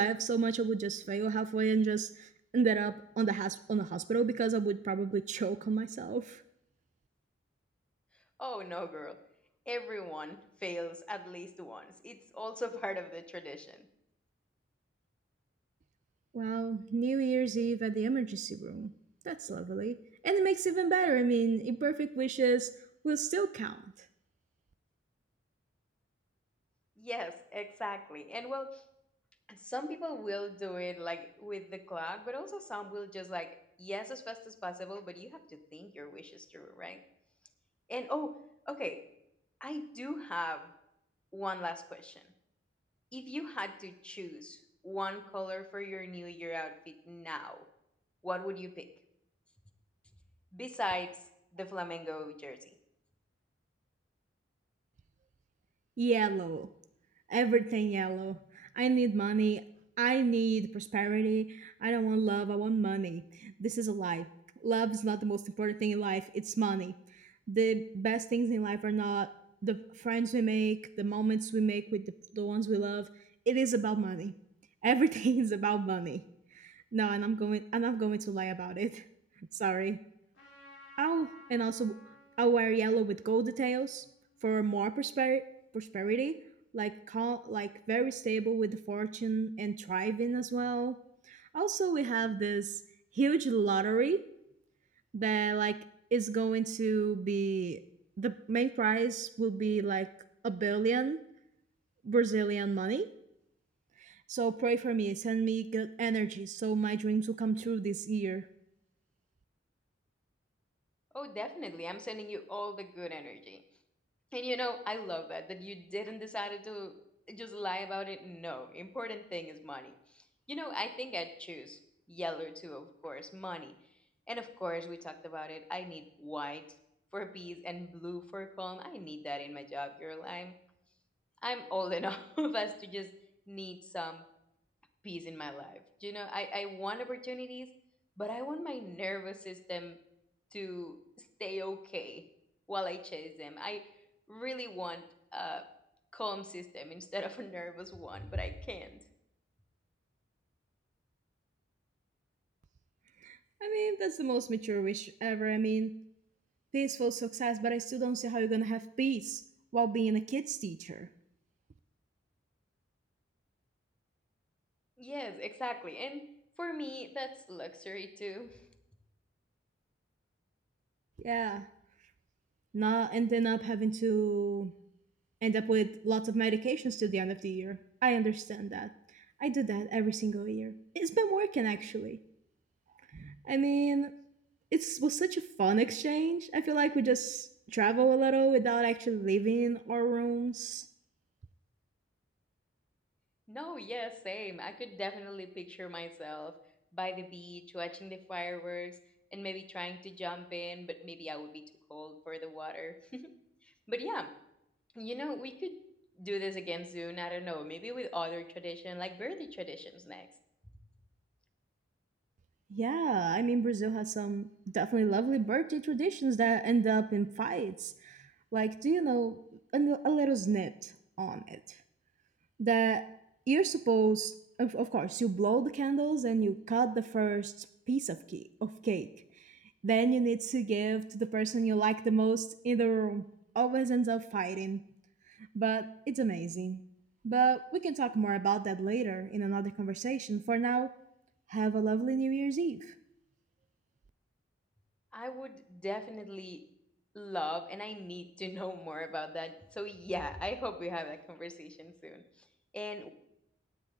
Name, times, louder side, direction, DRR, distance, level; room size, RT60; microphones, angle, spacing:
voice 1, 0.0-6.4 16.3-18.9 19.3-20.0 20.2-22.7 23.0-23.8 56.0-56.7 57.3-59.6 60.0-64.3 64.6-69.3 69.6-72.1 72.3-73.1 73.5-74.3 74.8-76.2 76.5-79.0 79.5-80.0 81.0-82.0 82.4-84.1 84.4-85.4 85.7-86.4 86.7-91.0 91.3-92.8 93.1-94.3 95.1-95.8 96.1-97.8 98.2-100.1 100.4-101.2 102.0-103.1 104.0-108.5 153.2-156.0 156.7-159.4 159.7-161.1 171.2-171.7 172.7-174.7 175.4-182.2 183.1-184.1 184.7-190.9 212.7-218.2 218.5-219.4 219.7-220.9 221.2-221.8 222.6-223.0 223.5-224.3 224.6-229.1 229.4-233.3 233.6-234.8 235.5-236.8 237.2-240.9 241.5-242.9, right 5 dB, 40° right, 14 dB, 0.3 m, -30 dB
voice 2, 8.4-9.2 9.7-13.9 27.0-28.8 29.5-33.5 33.8-37.0 37.9-38.4 38.7-39.0 39.6-40.7 41.3-42.3 43.1-47.6 48.2-48.9 50.5-51.1 51.5-52.6 111.1-113.6 114.3-116.9 117.3-121.8 122.1-123.7 124.3-126.6 127.1-130.5 131.4-133.1 133.5-134.2 135.0-137.7 138.2-140.0 140.5-142.2 142.7-143.9 144.3-145.0 145.3-145.6 146.1-149.0 165.0-166.3 166.6-168.6 193.5-196.5 196.9-199.0 199.3-201.6 201.9-203.3 203.6-204.3 204.9-205.8 206.2-210.3 245.1-246.6 247.1-252.2 252.7-253.1, left 1 dB, 5° left, 9 dB, 0.8 m, -40 dB
Trumpet, 80.3-85.0, left 1 dB, 85° left, 3.8 m, -58 dB
16.5 x 9.6 x 3.8 m, 0.78 s
head